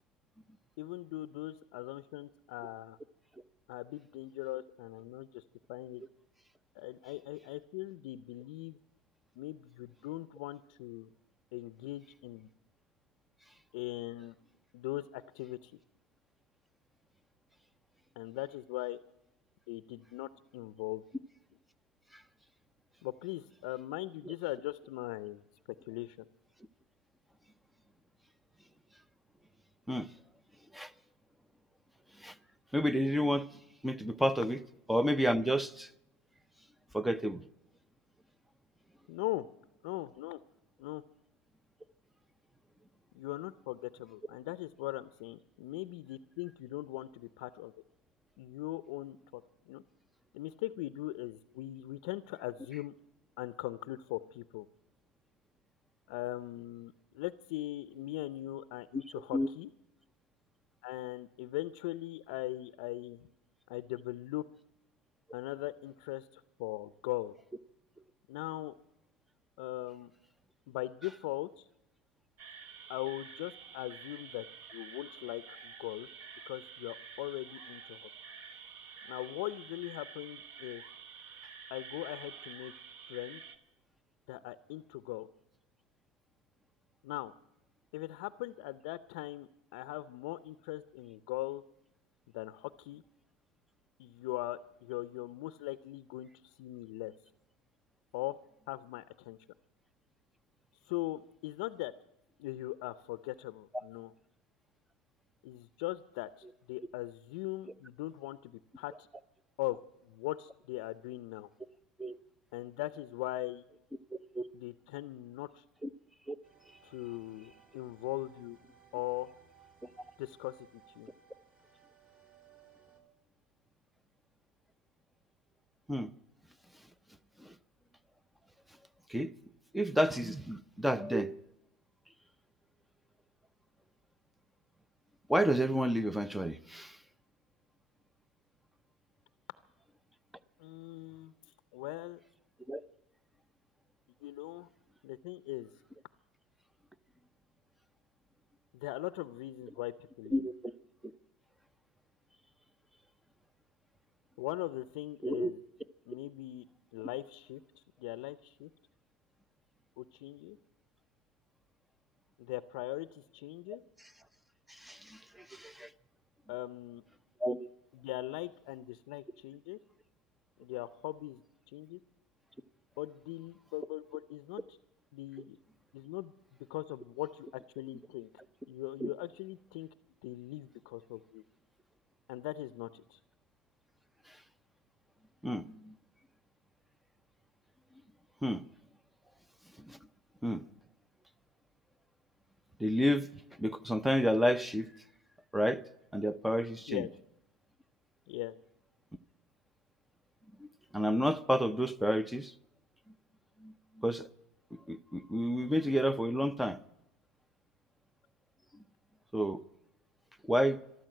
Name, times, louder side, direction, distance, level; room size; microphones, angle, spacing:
voice 1, 0.8-3.0 3.7-5.4 5.7-6.0 6.7-8.8 9.4-11.1 11.5-12.5 13.7-14.3 14.7-15.7 18.2-19.0 19.7-21.0 23.0-25.4 25.9-26.3 39.1-39.5 39.8-40.4 40.8-41.0 43.1-47.7 48.4-49.8 50.3-52.9 53.4-54.7 56.1-59.7 60.8-63.2 63.7-64.4 65.3-67.3 68.3-68.7 69.6-70.1 70.7-71.7 72.9-74.4 74.7-76.1 76.5-78.1 79.1-80.8 81.7-82.7 83.1-83.4 84.3-85.3 87.0-87.3 87.9-91.6 92.3-93.0 94.0-97.1 98.1-98.4 98.7-99.4 100.9-101.9 102.4-104.1 105.4-109.1 109.6-111.5 112.5-113.6 114.5-115.6 116.8-118.6 118.9-119.3 120.2-121.1 140.6-141.3 141.7-142.2 144.2-144.7 145.0-145.7 148.7-150.5 154.4-155.6 156.1-156.6 156.9-158.7 160.0-160.6 162.4-163.8 166.5-167.0 167.9-169.8 170.6-171.4 171.7-172.0 173.0-174.8 175.1-175.6 175.9-176.3 176.7-178.3 178.7-179.9 180.2-181.4 182.3-183.2 196.9-197.1 198.3-198.5, left 17 dB, 70° left, 0.5 m, -40 dB
voice 2, 32.7-33.5 33.8-34.6 34.9-35.9 36.9-37.4 59.3-59.5 112.0-112.1 114.3-114.4 115.8-115.9 116.3-116.4 125.9-126.1 127.4-127.5 129.1-129.3 129.7-131.4 135.3-137.0 142.7-142.8 150.3-150.7 155.2-155.5 164.7-165.9 167.4-167.7 179.0-179.1 184.3-184.4 185.4-185.9 188.4-188.6 189.8-190.0 190.4-190.6 192.8-193.3 193.6-194.9 195.5-195.8 196.1-197.1 200.6-200.7 200.9-202.5 203.6-204.3 204.7-206.8 209.3-209.6 210.4-210.8, equal, ahead, 0.5 m, -30 dB
sound 1, 72.4-83.6, right 6 dB, 45° right, 1.2 m, -50 dB
sound 2, 116.4-123.0, right 6 dB, 25° right, 2.9 m, -63 dB
14.0 x 13.0 x 7.6 m
supercardioid pair, 145°, 4 cm